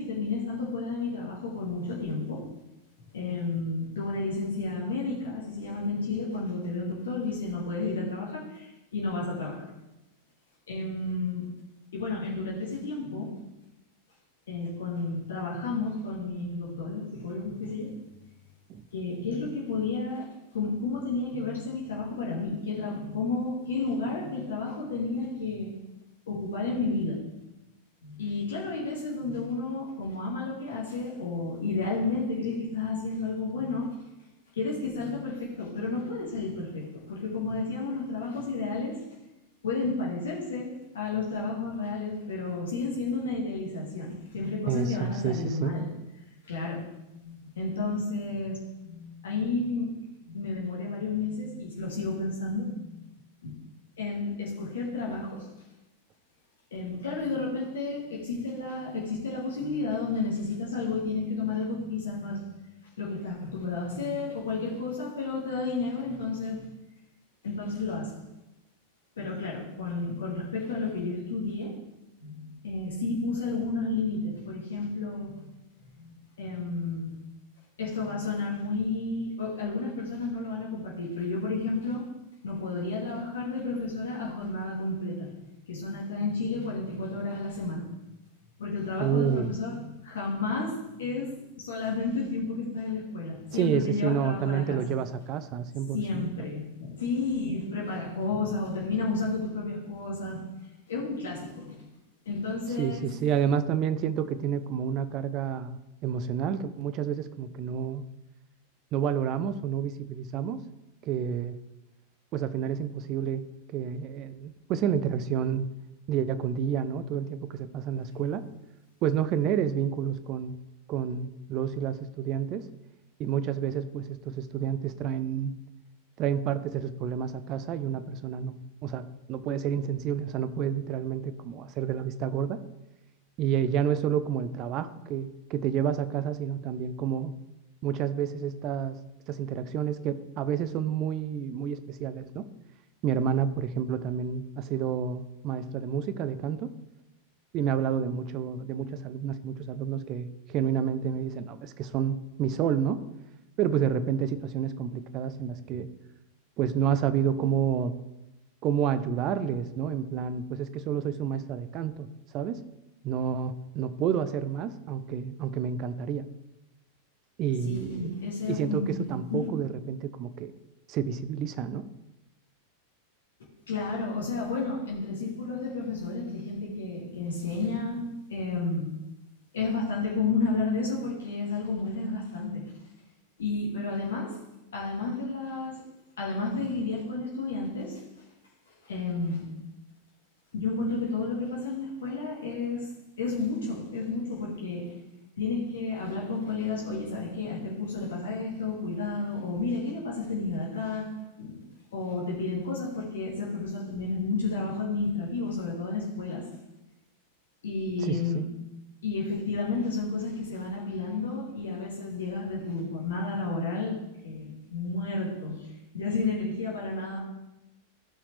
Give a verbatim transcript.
terminé estando fuera de mi trabajo por mucho tiempo. Eh, tuve una licencia médica, así se llama en Chile, cuando te ve un doctor dice no puedes ir a trabajar y no vas a trabajar. Eh, y bueno, durante ese tiempo eh, con, trabajamos con mis doctores, psicólogos, qué sé yo, que, qué es lo que podía, cómo, cómo tenía que verse mi trabajo para mí, qué, cómo, qué lugar el trabajo tenía que ocupar en mi vida. Y claro, hay veces donde uno, como ama lo que hace, o idealmente crees que estás haciendo algo bueno, quieres que salga perfecto, pero no puede salir perfecto, porque como decíamos, los trabajos ideales pueden parecerse a los trabajos reales, pero siguen siendo una idealización, siempre hay cosas que van a salir sí, sí, sí. mal. Claro. Entonces, ahí me demoré varios meses, y lo sigo pensando, en escoger trabajos. Eh, claro, y de repente existe la, existe la posibilidad donde necesitas algo y tienes que tomar algo que quizás no es lo que estás acostumbrado a hacer o cualquier cosa, pero te da dinero, entonces, entonces lo haces. Pero claro, con, con respecto a lo que yo estudié, eh, sí puse algunos límites. Por ejemplo, eh, esto va a sonar muy... algunas personas no lo van a compartir, pero yo, por ejemplo, no podría trabajar de profesora a jornada completa, que son acá en Chile cuarenta y cuatro horas a la semana, porque el trabajo mm. del profesor jamás es solamente el tiempo que está en la escuela. Siempre sí, sí, sí, no, también te lo llevas a casa, cien por ciento. Siempre, sí, preparas cosas o terminas usando tus propias cosas, es un clásico. Entonces... Sí, sí, sí, además también siento que tiene como una carga emocional que muchas veces como que no, no valoramos o no visibilizamos, que pues al final es imposible que, pues en la interacción día con día, ¿no? Todo el tiempo que se pasa en la escuela, pues no generes vínculos con, con los y las estudiantes, y muchas veces pues estos estudiantes traen, traen partes de sus problemas a casa y una persona no, o sea, no puede ser insensible, o sea, no puede literalmente como hacer de la vista gorda, y ya no es solo como el trabajo que, que te llevas a casa, sino también como muchas veces estas, estas interacciones que a veces son muy, muy especiales, ¿no? Mi hermana, por ejemplo, también ha sido maestra de música, de canto, y me ha hablado de, mucho, de muchas alumnas y muchos alumnos que genuinamente me dicen, no, es que son mi sol, ¿no? Pero pues de repente hay situaciones complicadas en las que pues no ha sabido cómo, cómo ayudarles, ¿no? En plan, pues es que solo soy su maestra de canto, ¿sabes? No, no puedo hacer más, aunque, aunque me encantaría. Y, sí, ese... y siento que eso tampoco de repente como que se visibiliza, ¿no? Claro, o sea, bueno, entre círculos de profesores, de gente que, que enseña, eh, es bastante común hablar de eso porque es algo muy desgastante. Y, pero además, además de, las, además de lidiar con estudiantes, eh, yo encuentro que todo lo que pasa en la escuela es, es mucho, es mucho porque tienes que hablar con colegas, oye, ¿sabes qué? A este curso le pasa esto, cuidado, o mire, ¿qué le pasa a este niño de acá? O te piden cosas porque ser profesor también es mucho trabajo administrativo, sobre todo en escuelas. Y, sí, sí, sí. y efectivamente son cosas que se van apilando y a veces llegas de tu jornada laboral eh, muerto, ya sin energía para nada.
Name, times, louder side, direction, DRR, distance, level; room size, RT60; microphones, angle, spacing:
voice 1, 0.0-2.6 3.1-9.7 10.7-11.5 11.9-13.4 14.5-17.9 18.9-20.3 20.5-25.7 26.3-27.2 28.0-34.0 34.6-39.0 39.6-45.9 46.5-46.8 47.1-49.9 50.3-53.0 53.4-53.6 54.0-55.5 56.7-62.5 63.0-66.7 67.4-68.2 69.2-71.8 72.2-75.5 76.0-77.2 77.8-82.1 82.4-85.3 85.7-87.9 88.6-94.8 95.9-100.5 100.9-101.8 102.3-103.1 167.6-169.5 173.7-178.9 179.5-182.7 183.4-184.4 184.7-185.8 186.2-188.0 188.9-189.5 190.5-192.9 193.2-194.9 195.4-201.6 201.9-206.5 207.6-208.5 209.0-215.7 215.9-217.2, left 3 dB, 65° left, -4 dB, 2.6 m, -31 dB
voice 2, 44.7-45.8 89.0-89.5 93.5-96.5 102.8-108.1 108.9-110.6 111.0-111.6 112.3-115.7 116.1-118.4 119.0-120.6 120.9-122.7 123.2-125.6 126.2-128.5 128.8-132.6 133.4-137.3 137.8-139.0 139.3-142.5 143.0-146.7 147.5-153.0 153.6-155.9 156.6-157.9 158.6-162.1 162.3-162.6 163.0-166.3 167.4-168.1 168.5-170.5 170.9-171.8 208.0-208.4, right 8 dB, 35° right, 13 dB, 0.6 m, -29 dB
15.5 x 5.8 x 3.4 m, 0.97 s
figure-of-eight pair, 90°, 0 cm